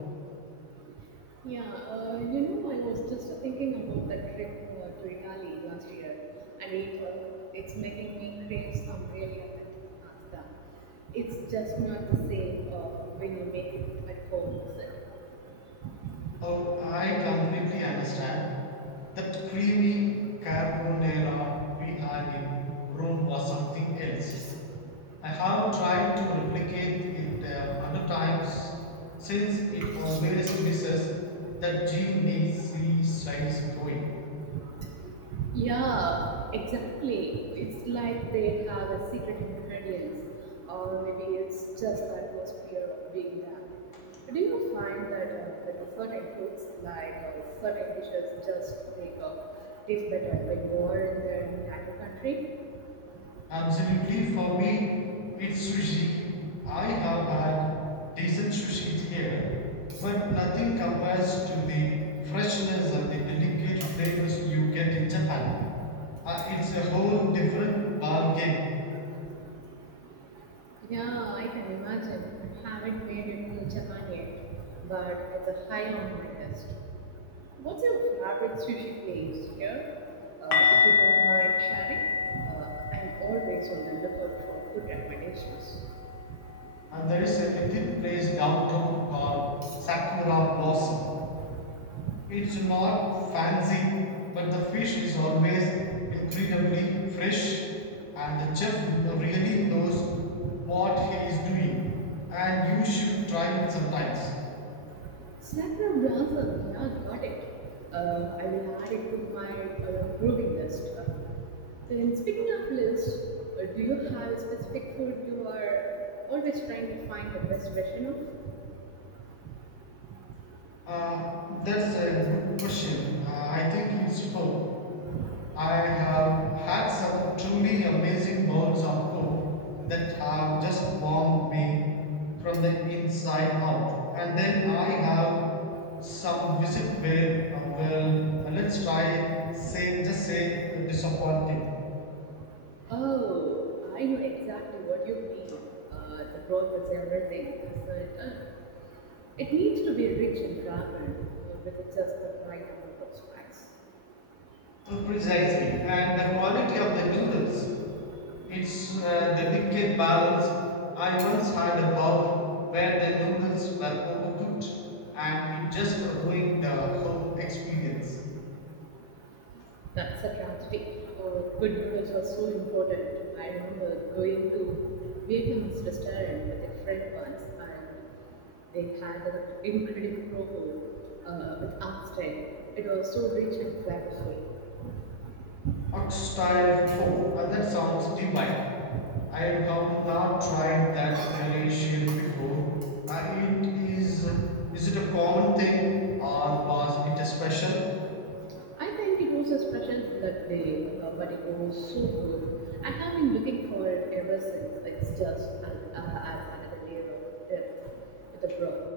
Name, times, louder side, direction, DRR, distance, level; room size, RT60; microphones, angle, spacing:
voice 1, 1.5-6.2 6.6-7.2 7.8-9.4 10.3-10.4 11.1-11.2 11.5-12.9 13.2-13.6 14.3-14.9 30.1-30.2 30.5-30.6 35.5-37.3 37.5-40.1 40.7-41.5 41.8-42.4 42.7-43.3 44.3-45.5 46.0-46.5 46.8-48.6 49.0-49.3 49.9-52.4 60.3-60.4 63.8-63.9 65.5-65.6 70.9-72.2 72.6-74.2 74.9-75.2 75.5-76.5 77.6-78.5 79.0-79.3 79.6-79.8 80.4-82.0 82.3-82.7 82.9-84.6 84.9-85.3 105.5-107.3 107.9-110.7 111.9-113.0 113.6-114.4 115.0-115.8 116.3-118.1 122.6-122.7 125.1-125.2 142.9-143.6 143.9-145.2 145.9-146.2 146.5-147.4 147.9-148.3 149.4-150.4 150.6-151.1 152.0-152.1 152.4-152.6 155.7-155.8 170.0-170.5 171.2-173.0 173.4-174.7 175.3-175.7 176.1-176.4 176.9-177.3 177.6-177.8 178.7-179.2 179.6-180.7 181.3-181.6 181.8-182.3 182.8-183.5 183.9-184.4 188.9-189.0 191.1-191.5 194.3-194.4 198.8-202.4 202.8-204.9 205.2-205.3 205.6-206.4 206.9-207.2 207.5-207.6 208.6-208.8, right 4 dB, 70° right, 3 dB, 1.4 m, -31 dB
voice 2, 16.4-18.6 19.1-22.6 22.9-24.4 25.2-28.7 29.2-31.1 31.6-34.0 53.5-55.0 55.4-56.4 56.6-57.8 58.1-59.5 60.0-65.5 66.2-68.6 86.9-89.5 89.8-91.0 92.3-94.0 94.3-95.8 96.1-97.6 98.1-100.1 100.7-101.8 102.3-104.3 120.9-124.7 125.5-129.5 129.9-131.8 132.4-135.4 136.0-139.3 139.6-141.6 154.9-157.7 158.5-160.5 160.9-164.7 165.1-168.2 185.9-188.6 189.3-192.7 193.1-194.5 194.7-197.9, equal, 90° left, -2 dB, 3.8 m, -27 dB
sound 1, 80.5-86.3 86.5-86.8 87.1-87.3 90.5-90.6, left 6 dB, 45° left, 1.5 m, -27 dB
18.5 x 10.0 x 4.9 m, 2.8 s
omnidirectional pair, 3.5 m